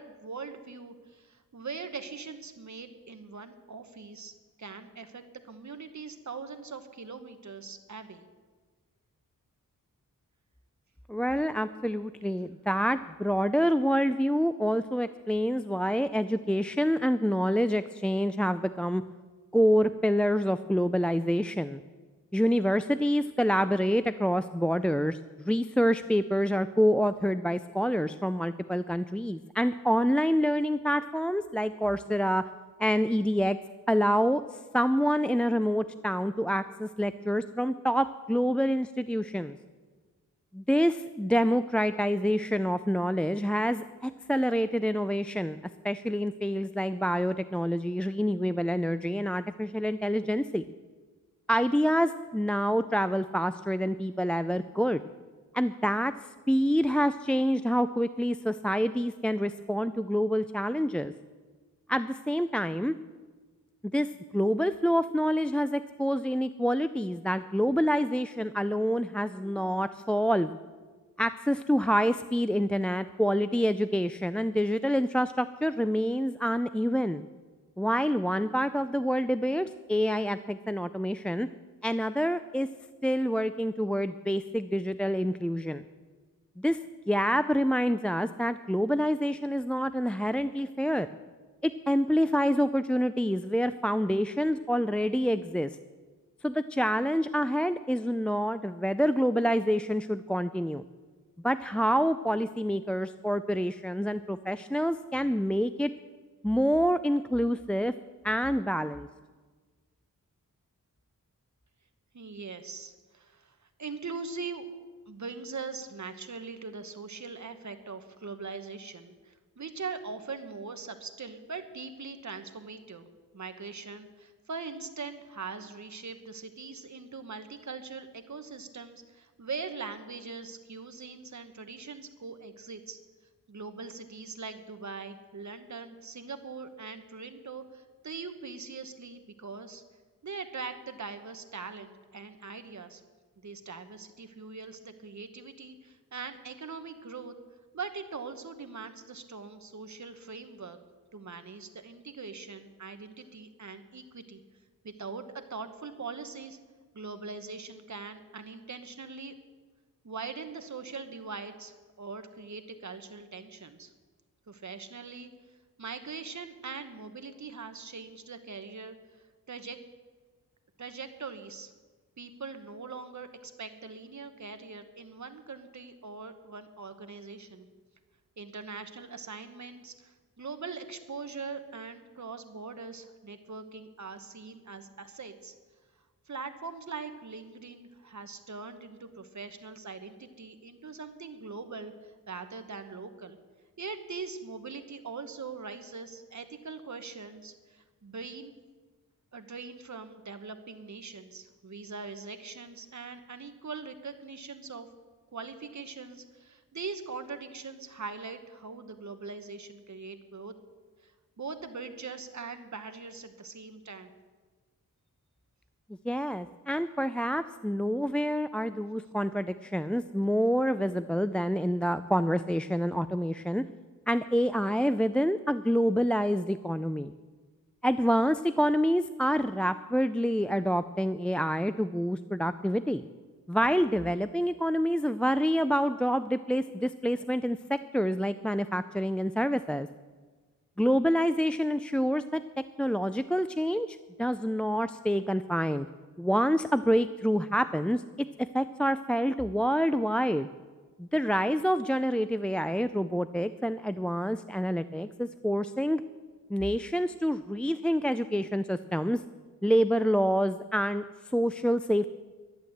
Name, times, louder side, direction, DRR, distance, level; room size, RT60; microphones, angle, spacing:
voice 1, 0.0-4.3 4.6-8.3 112.1-114.7 115.1-123.1 123.3-133.0 133.5-139.8 140.2-143.0 143.4-147.3 147.7-150.8 151.1-154.4 154.8-156.6 156.9-159.4 160.0-163.9 164.5-165.3 165.8-169.0 169.5-169.8 170.8-171.7 172.2-177.7 178.4-185.5 186.3-193.4 193.8-198.5 199.3-204.9 205.3-210.5 211.0-214.1, right 4 dB, 55° right, 8 dB, 1.2 m, -41 dB
voice 2, 11.1-19.0 19.5-21.8 22.3-32.5 32.8-33.6 33.9-39.6 40.5-45.6 45.8-50.6 51.5-55.0 55.5-56.1 56.5-61.1 61.9-63.0 63.8-70.5 71.2-77.2 77.8-81.5 81.8-82.7 83.0-85.8 86.6-86.8 87.1-91.1 91.6-95.7 96.4-100.8 101.4-105.9 106.4-107.9 108.2-109.1 216.0-223.6 224.1-227.1 227.8-233.1 233.5-239.9 240.8-242.4 242.8-245.9 246.2-248.0 248.4-250.5 251.0-256.0 256.5-259.2 259.6-262.1, equal, 5° left, 11 dB, 0.3 m, -27 dB
11.5 x 11.0 x 7.9 m, 1.4 s
wide cardioid pair, 95°, 35 cm